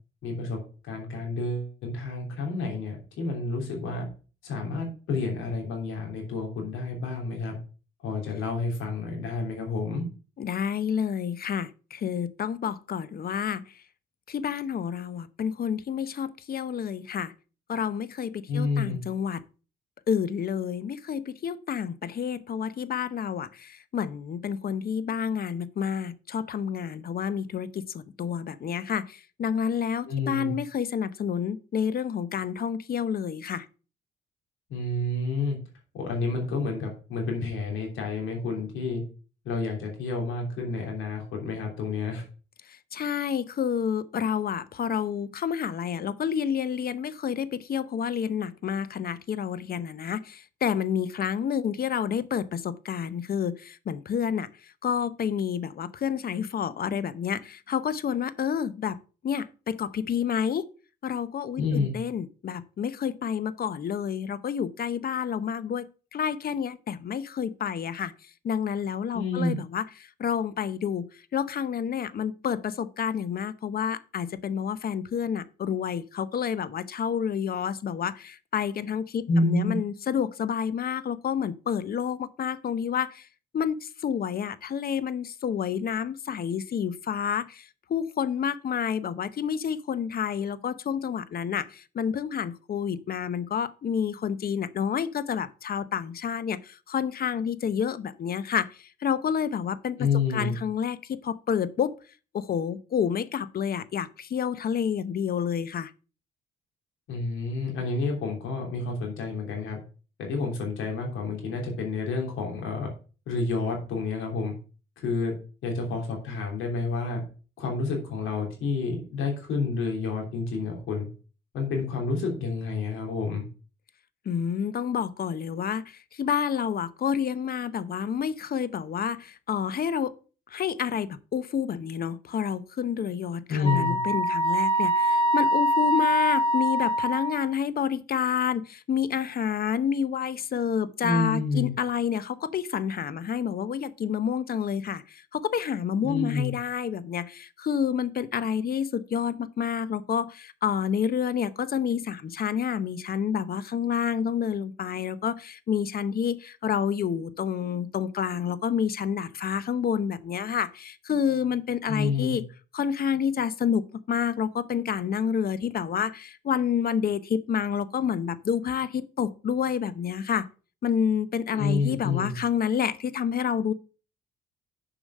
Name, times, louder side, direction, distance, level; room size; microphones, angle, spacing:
voice 1, 0.2-4.0 4.4-7.6 8.0-10.0 18.5-19.0 30.1-30.5 34.7-35.6 35.9-39.0 39.4-42.2 61.6-61.9 69.1-69.6 79.3-79.8 100.0-100.5 107.1-109.8 110.2-112.9 113.3-114.5 115.0-115.3 115.6-117.2 117.6-121.1 121.5-123.4 133.5-134.0 141.0-141.7 146.0-146.5 161.9-162.4 171.5-172.3, left 3 dB, 85° left, 3.2 m, -29 dB
voice 2, 10.4-13.6 14.3-17.3 17.7-19.4 20.1-33.7 42.9-54.5 54.8-59.0 59.2-60.7 61.0-65.9 66.1-68.1 68.4-69.8 70.2-71.0 71.3-83.3 83.5-102.0 102.3-105.9 124.3-130.1 130.5-162.4 162.7-170.5 170.8-173.7, left 8 dB, 50° left, 0.7 m, -29 dB
Wind instrument woodwind instrument, 133.6-137.5, right 1 dB, 25° left, 1.1 m, -24 dB
7.3 x 5.0 x 6.4 m
cardioid pair, 90°, 20 cm